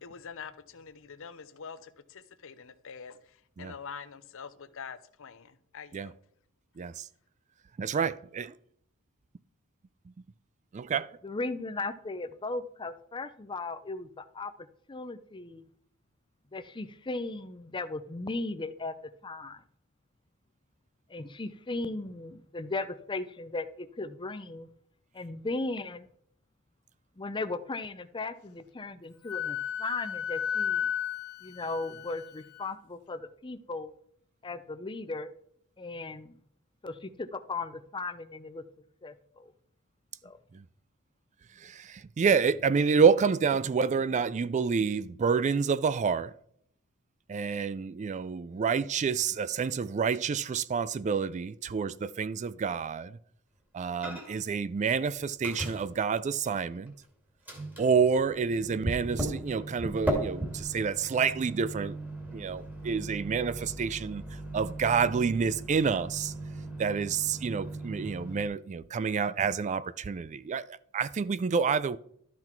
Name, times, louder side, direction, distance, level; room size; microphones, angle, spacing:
voice 1, 0.0-3.2 3.6-6.1, left 6 dB, 65° left, 0.7 m, -45 dB
voice 2, 6.8-7.1 7.8-8.5 10.7-11.2 40.5-40.6 41.6-46.3 47.3-53.1 53.7-56.9 57.8-62.0 62.3-64.2 64.5-66.3 66.8-72.0, right 6 dB, 35° right, 0.3 m, -28 dB
voice 3, 11.2-14.5 14.9-15.6 16.5-18.9 19.2-19.6 21.1-24.7 25.1-26.1 27.2-30.9 31.4-33.9 34.4-35.3 35.8-36.4 36.8-38.6 39.0-39.5 40.2-40.4, left 3 dB, 20° left, 0.6 m, -37 dB
Wind instrument woodwind instrument, 29.3-32.7, left 8 dB, 80° left, 1.0 m, -33 dB
Microwave oven, 54.0-54.5 54.8-57.0 57.4-68.5, right 1 dB, 10° right, 2.1 m, -38 dB
12.0 x 5.9 x 4.5 m
head